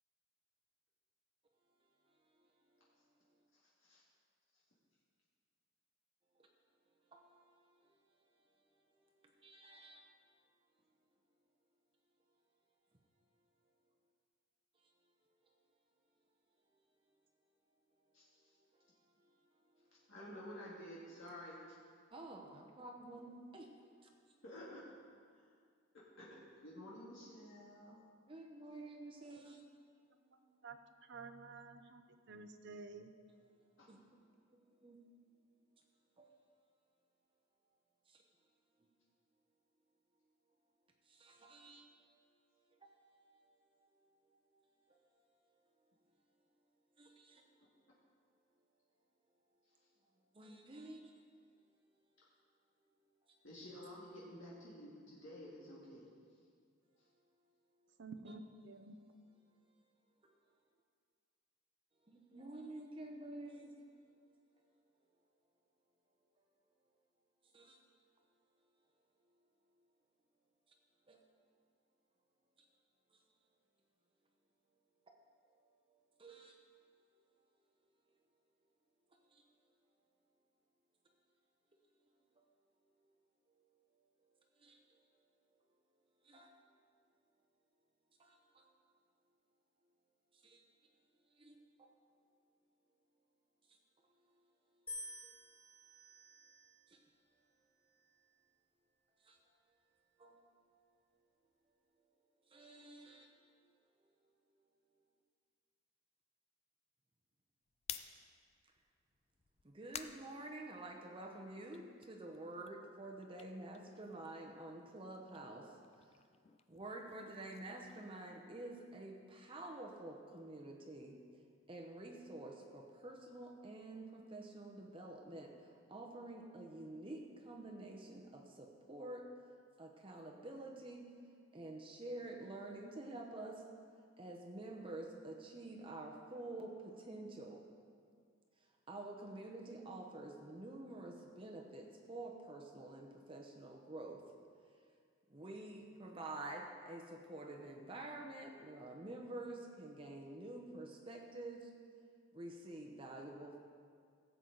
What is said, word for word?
I don't know what I did. Sorry. Oh, no problem. Good morning, Michelle. Good morning, Michelle. doctor Carla. Happy Thursday. One minute. Michelle, I'll be getting back to you today if it's okay. Some thank you. Good morning, Kimberly. Good morning. I'd like to welcome you to the Word for the Day Mastermind on Clubhouse. Word for the Day Mastermind is a powerful community and resource for personal and professional development, offering a unique combination of support, accountability, and shared learning to help us as members achieve our full potential. Our community offers numerous benefits for personal and professional growth. We provide a supportive environment where our members can gain new perspectives, receive valuable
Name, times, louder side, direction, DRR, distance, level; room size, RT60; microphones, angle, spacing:
voice 1, 3.6-4.0 18.1-18.3 20.1-21.8 24.4-25.0 25.3-25.5 25.9-28.0 33.8-34.0 53.4-56.1, left 1 dB, 65° left, -7 dB, 2.0 m, -52 dB
voice 2, 7.1-8.1 8.9-10.0 22.1-23.7 24.0-24.1 28.3-29.6 33.9-34.0 34.5-35.0 36.2-36.3 38.1-38.2 41.1-41.8 42.8-43.6 43.9-44.1 47.0-47.4 50.3-51.1 62.1-63.7 67.5-67.8 71.1-71.2 76.2-76.6 79.3-79.4 83.0-83.2 84.6-84.8 86.2-86.5 88.2-88.6 90.4-90.6 91.4-91.5 96.9-97.0 99.2-99.4 100.2-100.4 102.5-103.3 109.6-115.7 116.7-121.2 121.7-125.5 125.9-129.2 129.8-131.1 131.5-133.6 134.2-137.6 138.9-144.2 145.3-151.7 152.3-153.6, right 2 dB, 25° right, 1 dB, 0.9 m, -49 dB
voice 3, 29.2-29.5 30.6-30.8 31.1-33.1 58.0-58.9, right 3 dB, 55° right, 7 dB, 0.7 m, -51 dB
sound 1, 94.9-97.1 97.9-98.4, left 1 dB, 5° left, 2.7 m, -51 dB
sound 2, 107.7-111.2 111.6-114.5 114.8-119.0, left 9 dB, 30° left, 0.3 m, -53 dB
16.5 x 8.0 x 4.0 m, 2.1 s
head